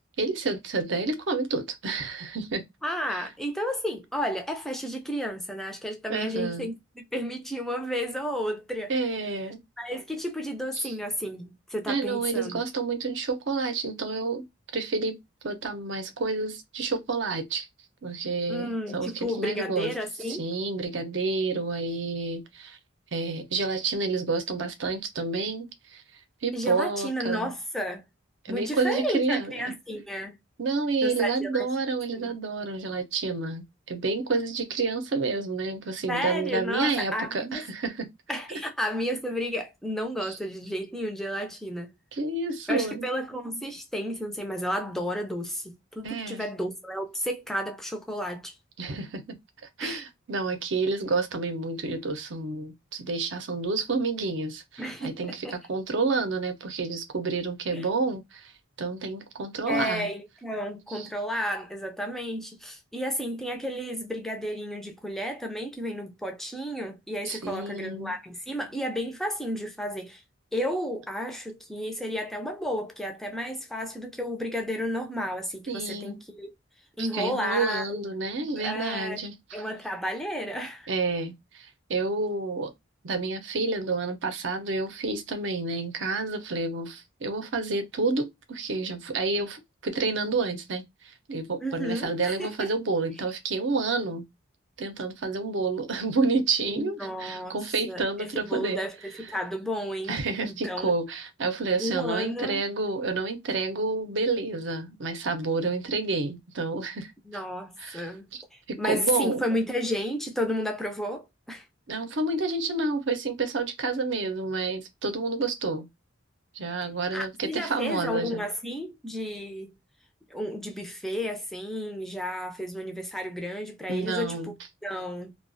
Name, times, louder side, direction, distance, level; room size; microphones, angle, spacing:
voice 1, 0.2-2.6 3.1-3.3 6.1-6.7 8.9-9.6 10.8-10.9 11.9-14.4 14.7-15.2 15.4-17.7 18.0-19.9 20.3-22.8 23.1-26.0 26.4-27.5 28.5-29.7 30.6-38.1 40.2-40.4 42.1-43.1 46.0-46.5 48.8-49.4 49.8-58.5 58.8-60.1 60.9-61.1 67.2-68.1 75.7-76.2 77.0-79.6 80.9-82.7 83.0-94.2 94.8-98.8 100.1-107.1 107.8-108.1 108.7-109.4 111.9-115.9 116.5-118.4 123.9-124.5, right 3 dB, 60° right, 0.6 m, -29 dB
voice 2, 2.8-8.9 9.8-12.6 18.5-20.4 26.5-28.0 28.5-30.4 31.0-31.7 32.2-32.3 36.1-37.6 38.3-41.9 42.7-48.6 49.8-50.0 54.8-55.6 57.7-57.9 59.7-70.2 70.5-76.5 77.0-78.0 78.6-79.2 79.5-80.9 91.6-92.7 96.7-97.6 97.9-100.9 101.8-102.6 107.3-111.6 117.1-119.7 120.3-124.5 124.8-125.3, equal, ahead, 0.4 m, -32 dB
2.3 x 2.2 x 2.5 m
head